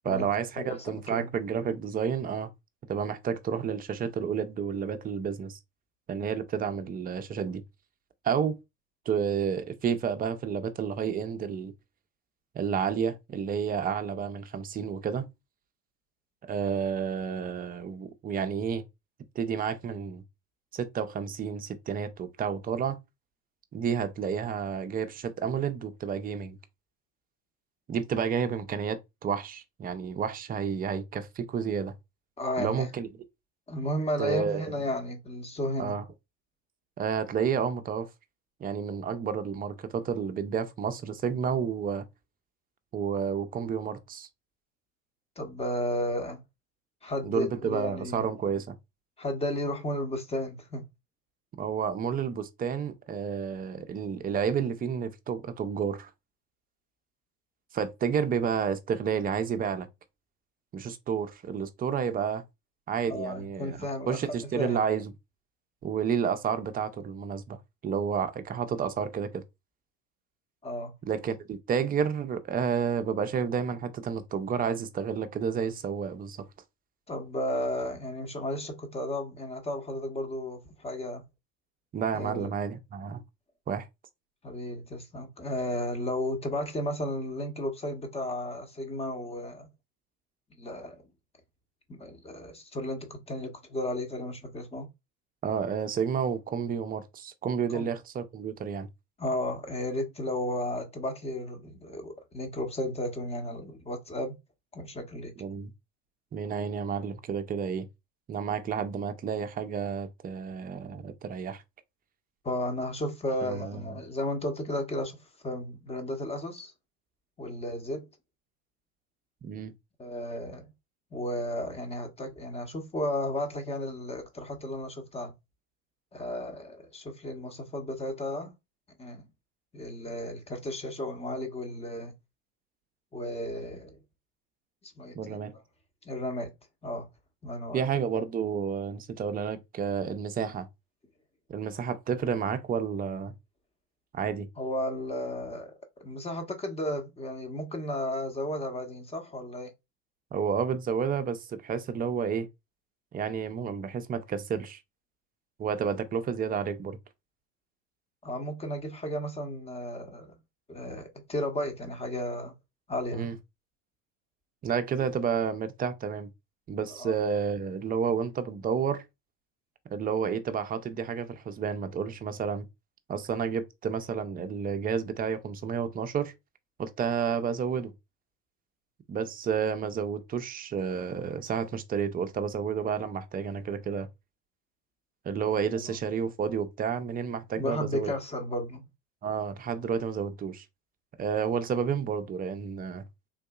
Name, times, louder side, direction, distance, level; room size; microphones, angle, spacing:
voice 1, 0.0-2.5 2.9-5.6 6.1-7.6 8.2-8.6 9.1-11.7 12.5-15.3 16.4-18.8 19.3-20.2 20.7-23.0 23.7-26.6 27.9-31.9 32.6-33.1 34.2-34.7 35.8-36.0 37.0-38.1 38.6-42.0 42.9-44.3 47.2-48.8 51.6-56.1 57.7-59.9 60.7-62.4 62.9-63.8 64.1-65.1 65.8-69.4 71.1-76.5 81.9-83.2 83.7-83.9 95.4-98.9 105.4-105.7 106.3-107.9 108.3-111.6 113.4-113.8 119.4-119.7 135.1-135.5 137.7-140.7 141.5-143.3 144.1-144.5 150.3-152.5 153.1-154.8 155.6-157.0 163.1-163.4 164.6-166.3 166.7-169.1 169.9-172.7 173.1-176.3 176.8-177.9 179.1-184.1 185.2-188.1 189.2-190.6 191.2-193.0, right 7 dB, 25° right, 0.5 m, -30 dB
voice 2, 0.6-1.3 32.4-32.9 33.7-35.9 45.4-46.4 47.0-48.2 49.2-50.8 63.1-64.2 64.6-64.8 70.6-70.9 77.1-81.2 82.1-82.5 84.4-89.7 90.6-91.0 91.9-94.9 97.7-97.9 99.2-104.4 104.7-105.3 112.4-116.7 117.4-118.0 120.0-120.7 121.1-125.3 126.1-128.5 129.0-129.2 129.7-132.1 133.1-134.0 134.8-135.4 136.0-136.5 136.8-137.1 137.4-137.8 144.6-145.7 146.0-149.7 158.2-160.4 160.7-162.5 162.9-163.3 166.9-167.1 185.7-185.8 187.6-188.8, left 1 dB, 15° left, 1.0 m, -33 dB
3.9 x 2.6 x 2.3 m
hypercardioid pair, 90°, 38 cm